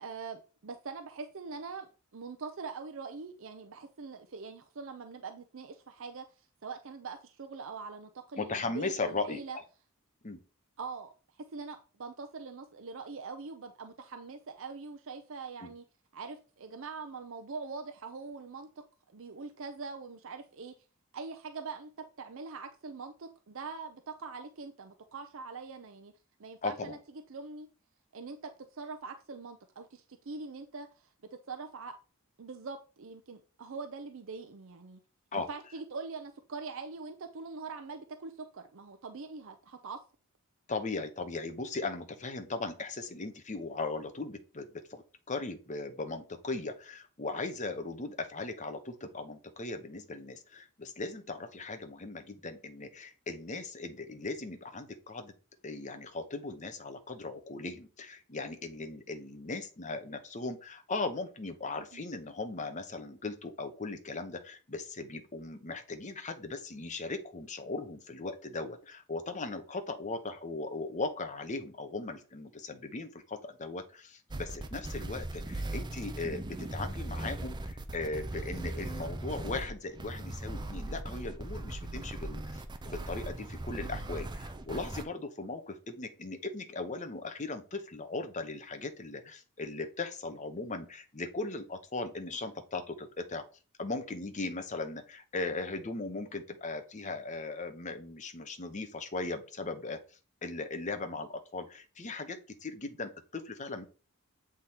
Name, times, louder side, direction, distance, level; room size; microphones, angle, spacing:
voice 1, 0.0-6.3 6.6-9.6 10.8-15.8 16.1-20.7 21.1-26.1 26.4-27.0 27.3-27.7 28.1-31.1 31.5-32.0 32.4-35.0 35.3-40.0 61.8-62.1, right 4 dB, 65° right, 0.6 m, -43 dB
voice 2, 8.4-9.4 10.2-10.4 15.6-15.7 26.6-27.0 35.3-35.5 40.7-55.3 55.6-93.5 93.8-100.0 100.4-103.8, left 3 dB, 35° left, 0.9 m, -38 dB
sound 1, 74.3-85.0, right 1 dB, 20° right, 0.6 m, -39 dB
8.1 x 3.7 x 4.3 m
head